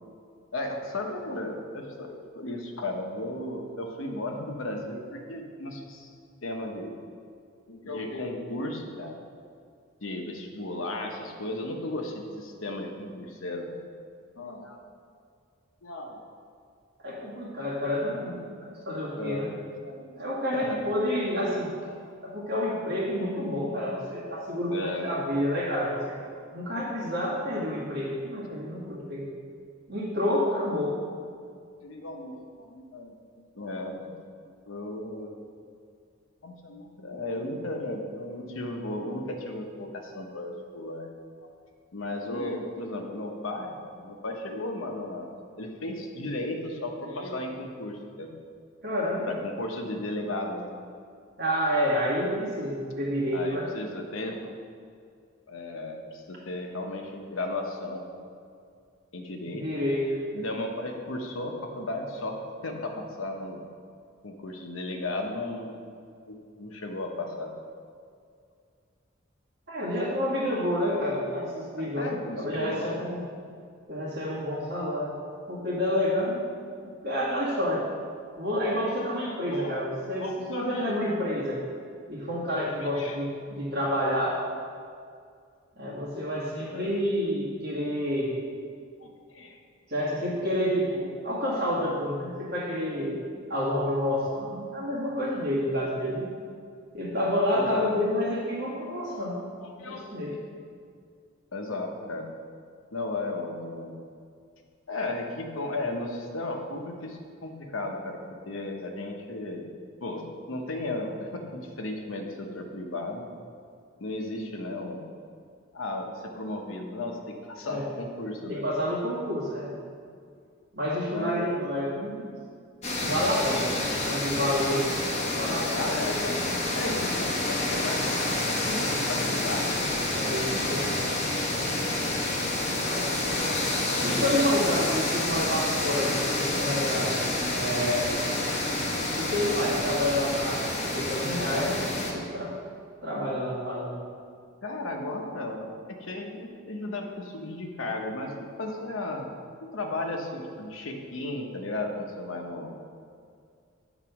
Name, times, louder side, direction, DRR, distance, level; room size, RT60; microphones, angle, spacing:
voice 1, 0.5-6.1 6.4-7.0 7.7-9.2 10.0-13.9 14.4-14.8 15.8-16.2 19.2-19.5 19.9-20.1 20.5-20.8 23.3-23.4 24.7-25.2 31.8-34.1 34.7-35.4 36.4-41.1 41.9-45.3 45.6-48.3 49.3-50.7 53.3-54.5 55.5-58.2 59.1-59.7 60.3-62.4 62.6-63.6 64.2-65.7 66.3-67.5 71.8-73.1 79.5-79.8 80.2-81.0 82.8-83.2 84.1-84.2 86.7-86.9 89.0-89.6 97.5-97.9 99.7-100.4 101.5-102.2 102.9-104.0 104.9-109.6 110.0-113.3 114.0-115.1 115.7-118.6 121.1-121.5 125.7-126.5 126.7-128.0 128.4-130.0 133.3-133.8 144.6-145.7 146.0-149.3 149.6-152.7, left 2 dB, 90° left, 2 dB, 0.9 m, -35 dB
voice 2, 17.0-19.5 20.1-21.7 22.2-26.2 26.5-29.3 29.9-31.0 48.8-49.3 51.4-53.6 59.5-60.2 69.7-73.2 73.9-75.2 75.5-76.4 76.8-77.8 78.4-81.6 82.1-84.5 85.8-88.3 89.9-93.2 93.5-96.3 96.9-99.4 99.8-100.4 117.6-117.8 118.5-119.7 120.7-122.3 123.0-124.9 125.2-126.4 130.2-130.9 132.8-133.2 134.0-137.2 137.5-138.2 139.2-142.5 143.0-144.0, equal, 55° right, -6 dB, 2.0 m, -29 dB
sound 1, 122.8-142.1, left 1 dB, 35° left, 1.0 m, -28 dB
8.1 x 4.0 x 5.9 m, 2.2 s
head